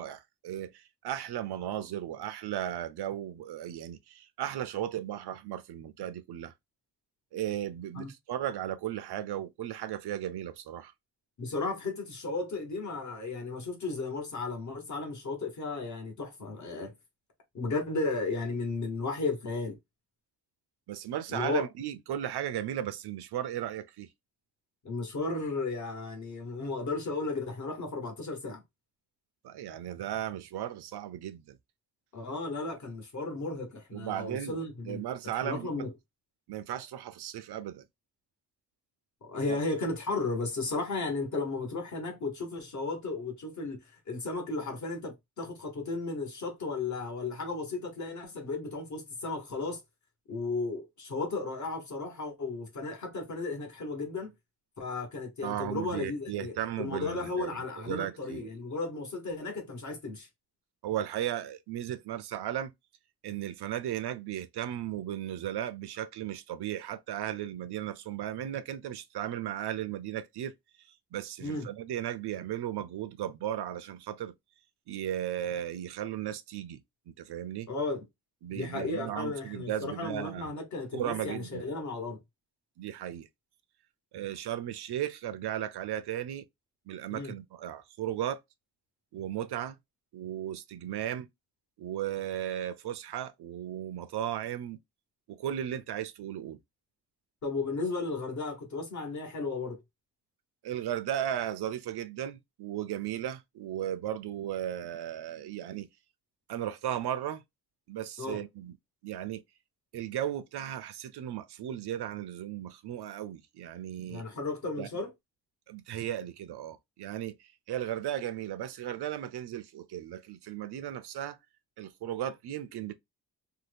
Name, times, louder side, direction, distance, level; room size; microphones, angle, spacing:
voice 1, 0.0-6.5 7.3-10.9 20.9-24.1 29.4-31.6 33.9-34.6 34.8-35.9 36.5-37.8 39.5-39.6 55.4-58.4 60.8-62.7 63.2-70.5 71.1-74.3 74.9-76.8 77.1-77.7 78.4-80.5 80.9-81.7 82.8-83.3 84.1-86.5 86.9-88.4 89.1-89.8 90.1-91.3 91.8-94.8 95.3-96.6 100.6-105.9 106.5-107.4 107.9-108.8 109.0-109.4 109.9-114.2 114.8-114.9 115.7-121.4 121.8-122.9, right 11 dB, 85° right, 0.5 m, -36 dB
voice 2, 11.4-16.9 17.5-19.7 21.3-21.7 24.8-28.6 32.1-35.0 35.3-35.9 39.2-49.8 50.3-54.3 54.8-60.3 71.4-71.7 77.7-78.1 78.5-82.2 87.1-87.3 97.4-99.8 108.2-108.4 114.1-115.1, left 3 dB, 45° left, 1.1 m, -34 dB
2.8 x 2.1 x 3.3 m
wide cardioid pair, 170°, 39 cm